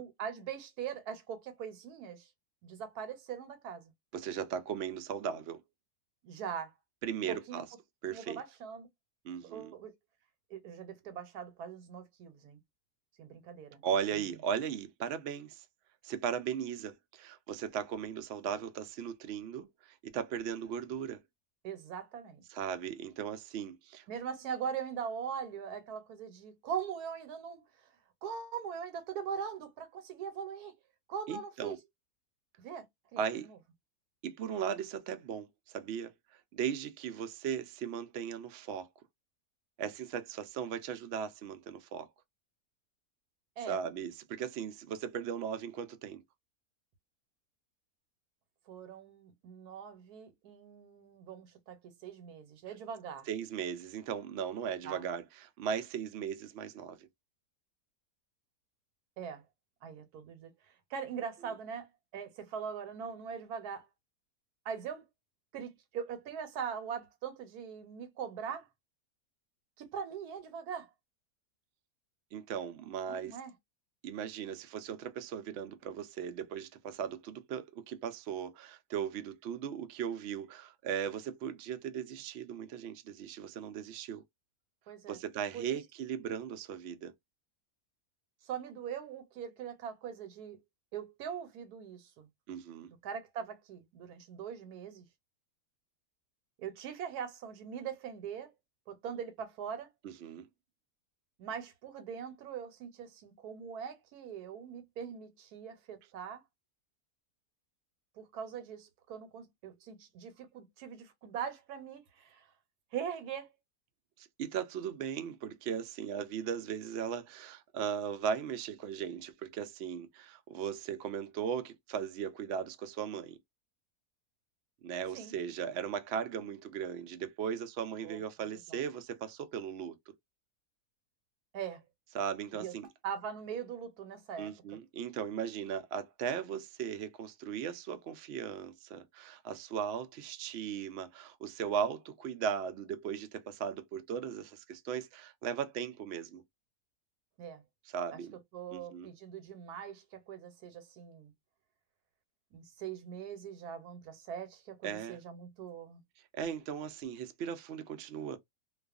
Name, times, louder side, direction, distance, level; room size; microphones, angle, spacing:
voice 1, 0.0-2.3 2.6-3.9 6.2-6.7 7.3-7.6 8.1-8.9 9.4-10.0 10.5-12.6 13.2-13.8 14.1-14.3 21.6-22.4 24.1-27.6 28.2-30.7 31.1-31.8 32.6-32.9 33.1-33.6 43.6-43.8 48.7-53.3 54.8-55.0 59.2-59.4 59.8-60.5 60.9-63.9 64.6-65.0 65.5-68.7 69.8-70.9 73.1-73.5 84.9-85.2 85.5-85.8 88.4-90.6 90.9-92.3 92.9-95.1 96.6-98.5 98.9-99.9 101.4-106.4 108.2-112.5 112.9-113.5 125.1-125.3 128.0-128.2 128.7-128.8 131.5-131.8 132.5-132.7 133.0-134.8 147.4-147.6 148.1-148.2 148.5-151.3 152.5-156.0, right 7 dB, 90° right, 1.2 m, -41 dB
voice 2, 4.1-5.6 7.0-7.7 8.0-8.4 9.2-9.7 13.8-15.6 16.0-21.2 22.5-24.0 31.3-31.8 33.2-33.5 34.2-36.1 36.5-38.9 39.8-42.1 43.7-46.2 53.3-57.0 72.3-73.4 74.0-84.2 85.1-87.1 92.5-92.9 100.0-100.5 114.2-123.4 124.8-129.9 132.1-132.9 134.4-146.4 147.9-148.4 148.7-149.1 154.8-155.2 156.3-158.4, right 8 dB, 70° right, 0.6 m, -37 dB
2.4 x 2.3 x 2.3 m
omnidirectional pair, 1.6 m